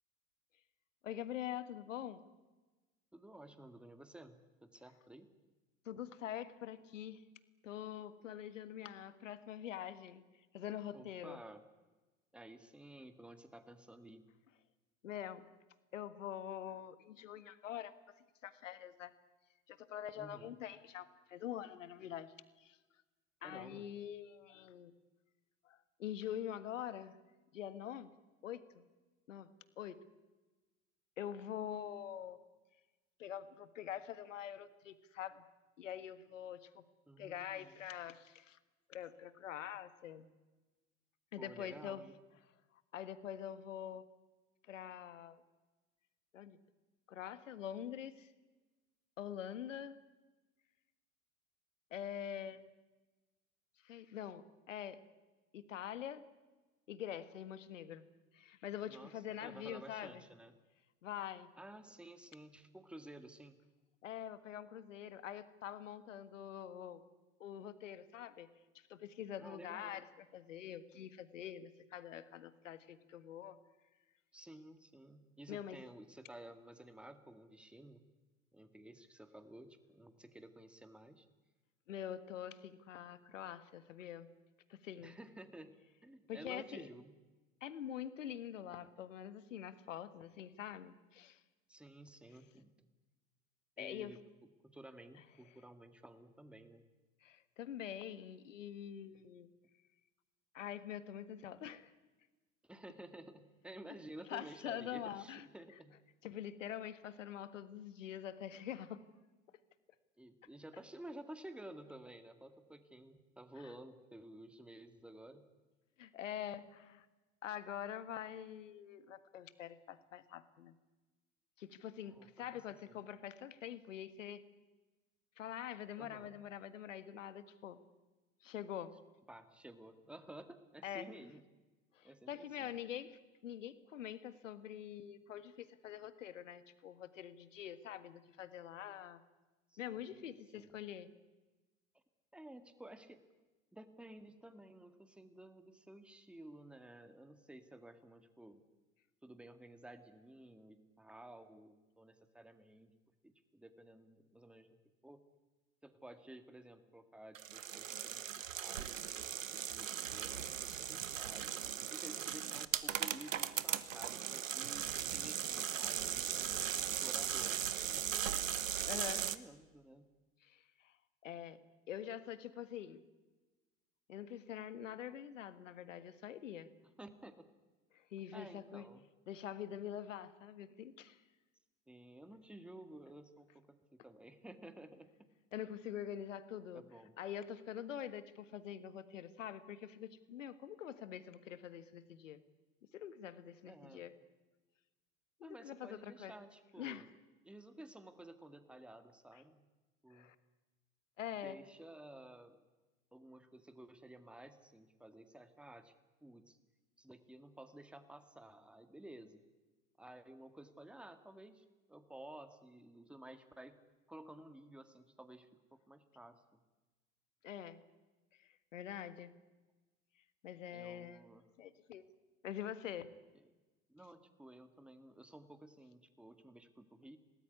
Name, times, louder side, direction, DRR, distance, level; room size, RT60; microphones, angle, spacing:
voice 1, 1.0-2.2 5.8-7.2 7.6-10.2 10.5-11.4 15.0-15.4 15.9-17.9 18.4-19.1 19.7-22.8 23.4-24.9 25.6-27.2 27.5-28.2 28.4-28.9 29.3-29.5 29.8-30.0 31.2-32.4 33.2-35.4 35.8-36.8 37.2-38.6 38.9-40.3 41.3-42.0 42.9-44.0 44.7-45.4 46.3-46.6 47.1-48.3 49.2-50.0 51.9-52.6 53.8-55.0 55.5-56.2 56.9-58.0 58.3-60.2 61.0-61.5 64.0-67.0 67.4-68.5 68.7-73.6 75.5-75.8 81.9-84.3 84.7-85.2 86.3-86.9 87.6-91.4 93.8-94.1 97.2-99.5 100.5-101.9 104.3-105.4 106.2-109.0 116.0-117.1 117.4-120.7 121.6-124.4 125.4-127.8 128.4-128.9 130.8-131.1 131.9-139.2 139.8-141.1 168.9-169.2 170.4-170.9 171.2-171.6 171.9-173.0 174.1-176.7 177.9-178.8 179.3-181.2 185.5-186.8 187.2-192.4 192.9-194.1 195.4-196.3 196.8-197.1 200.1-200.3 201.2-201.6 217.4-217.8 218.4-219.3 220.4-221.2 221.6-222.0 222.4-223.1, left 10 dB, 65° left, 14 dB, 1.7 m, -45 dB
voice 2, 3.1-5.3 10.9-11.6 12.3-14.3 20.2-20.6 23.4-23.9 37.1-37.8 41.4-42.2 58.9-60.5 61.6-63.6 69.4-70.0 74.3-78.1 78.5-81.3 85.0-87.2 91.7-92.9 93.8-94.2 94.6-96.8 102.6-106.0 110.2-115.5 122.1-123.0 126.0-126.3 129.3-131.4 132.0-132.7 139.7-140.7 142.3-143.2 143.7-148.6 149.2-152.9 153.2-154.8 155.0-155.2 155.8-161.5 161.9-168.1 168.7-170.1 177.0-177.5 178.3-179.0 181.9-185.3 186.7-187.2 193.6-194.1 195.4-197.1 197.4-199.6 200.0-200.3 201.4-202.6 203.1-205.9 206.2-206.6 207.0-209.4 210.0-213.8 214.1-216.6 220.7-221.5 223.3-223.4 223.9-227.2, right 1 dB, 5° right, 9 dB, 2.0 m, -54 dB
sound 1, 157.4-169.4, right 9 dB, 75° right, 1.1 m, -38 dB
27.5 x 19.0 x 9.7 m, 1.2 s
figure-of-eight pair, 75°, 40 cm